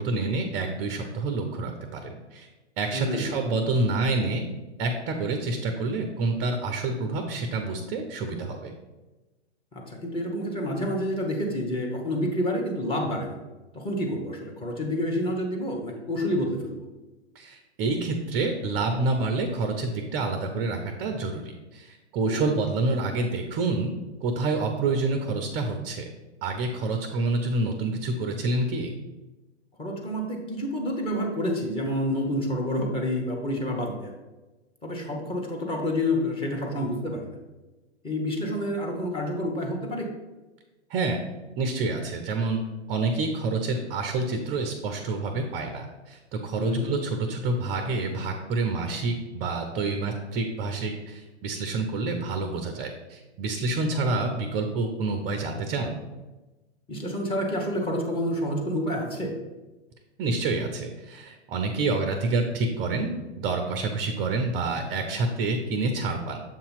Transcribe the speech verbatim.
পরিবর্তন এনে এক দুই সপ্তাহ লক্ষ্য রাখতে পারেন। একসাথে হুম। সব বদল না এনে একটা করে চেষ্টা করলে কোনটার আসল প্রভাব সেটা বুঝতে সুবিধা হবে। আচ্ছা, কিন্তু এরকম ক্ষেত্রে মাঝে, মাঝে যেটা দেখেছি যে কখনো বিক্রি বাড়ে কিন্তু লাভ বাড়ে না। তখন কি করব আসলে? খরচের দিকে বেশি নজর দিব নাকি কৌশলী বদলে ফেলব? এই ক্ষেত্রে লাভ না বাড়লে খরচের দিকটা আলাদা করে রাখাটা জরুরি। কৌশল বদলানোর আগে দেখুন কোথায় অপ্রয়োজনীয় খরচটা হচ্ছে। আগে খরচ কমানোর জন্য নতুন কিছু করেছিলেন কি? খরচ কমাতে কিছু পদ্ধতি ব্যবহার করেছি, যেমন নতুন সরবরাহকারী বা পরিষেবা বাদ দেয়া। তবে সব খরচ কতটা অপ্রয়োজনীয় সেটা সবসময় বুঝতে পারি না। এই বিশ্লেষণের আরো কোনো কার্যকর উপায় হতে পারে কি? হ্যাঁ, নিশ্চয়ই আছে। যেমন অনেকেই খরচের আসল চিত্র স্পষ্টভাবে পায় না। তো হুম। খরচগুলো ছোট, ছোট ভাগে ভাগ করে মাসিক বা ত্রৈমাত্রিক ভাষিক বিশ্লেষণ করলে ভালো বোঝা যায়। বিশ্লেষণ ছাড়া বিকল্প কোনো উপায় জানতে চান? বিশ্লেষণ ছাড়া কি আসলে খরচ কমানোর সহজ কোনো উপায় আছে? নিশ্চয়ই আছে। অনেকেই অগ্রাধিকার ঠিক করেন, দর কষাকষি করেন বা একসাথে কিনে ছাড় পান।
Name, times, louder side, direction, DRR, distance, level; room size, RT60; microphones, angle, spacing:
voice 1, 0.0-2.5 2.8-4.4 4.8-8.7 17.4-21.4 21.7-23.9 24.2-26.1 26.4-28.9 40.9-41.2 41.6-42.6 42.9-55.9 60.2-66.4, right 3 dB, 25° right, 5 dB, 0.5 m, -28 dB
voice 2, 2.9-3.3 9.7-13.4 13.7-16.8 22.3-22.6 29.8-34.1 34.8-37.4 38.0-40.1 46.6-46.9 56.9-59.3, left 1 dB, 15° left, 0 dB, 1.1 m, -28 dB
7.2 x 2.8 x 5.7 m, 1.1 s
hypercardioid pair, 125°, 34 cm